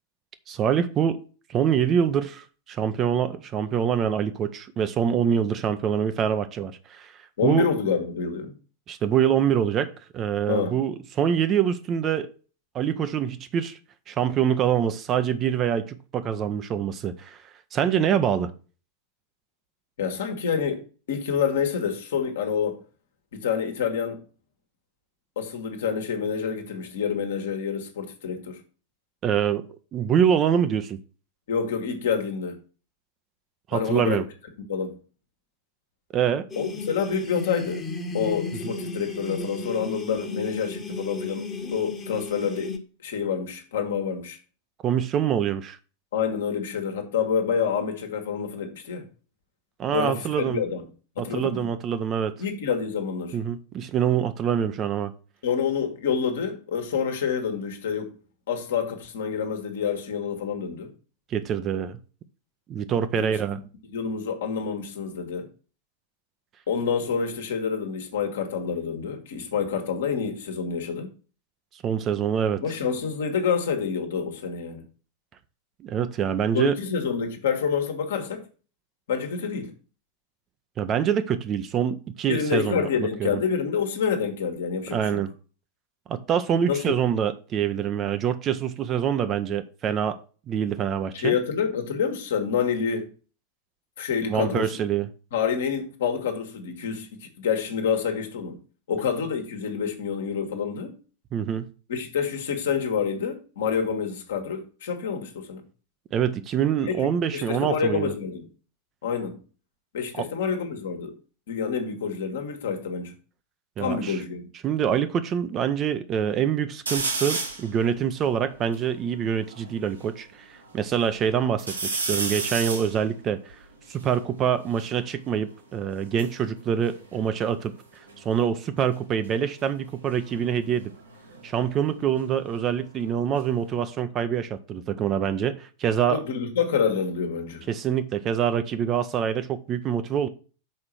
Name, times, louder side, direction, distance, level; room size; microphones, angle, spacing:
voice 1, 0.5-1.2 1.5-7.1 7.4-7.7 8.9-12.3 12.7-13.8 14.1-17.4 17.7-18.5 29.2-31.0 33.7-34.2 36.1-36.5 38.6-38.7 44.8-45.8 49.8-50.6 51.2-52.4 53.3-55.1 61.3-62.0 62.7-63.6 71.8-72.6 75.8-76.7 80.8-83.4 84.9-85.3 86.1-90.2 90.5-91.4 94.3-95.1 101.3-101.7 106.1-108.1 110.1-110.3 113.8-114.2 114.6-123.5 123.9-127.7 128.2-130.9 131.4-136.2 137.7-140.3, right 8 dB, 30° right, 0.6 m, -25 dB
voice 2, 7.4-8.5 10.5-10.8 20.0-20.8 21.1-22.8 23.3-24.2 25.3-28.6 31.5-32.6 33.7-34.2 34.7-35.0 36.6-37.8 38.1-42.7 43.0-44.4 46.1-49.1 49.9-50.8 51.1-51.7 52.4-53.4 55.4-58.1 58.5-60.9 63.1-63.6 63.9-65.5 66.7-71.1 72.6-74.9 76.5-78.4 79.1-79.7 82.3-85.2 86.7-87.0 91.1-93.1 94.0-94.7 95.3-98.6 98.9-100.9 101.9-105.6 106.8-108.4 109.0-109.4 109.9-111.1 111.5-113.1 113.8-114.5 136.1-137.7, left 6 dB, 60° left, 1.5 m, -27 dB
sound 1, 36.5-42.8, left 3 dB, 15° left, 1.2 m, -34 dB
sound 2, 116.9-117.7 118.3-118.4 118.5-120.1 120.6-121.2 121.6-125.0 125.9-127.8 128.1-128.6 130.1-132.8 133.1-133.9, right 3 dB, 75° right, 1.5 m, -34 dB
6.5 x 4.9 x 5.6 m
figure-of-eight pair, 90°, 0 cm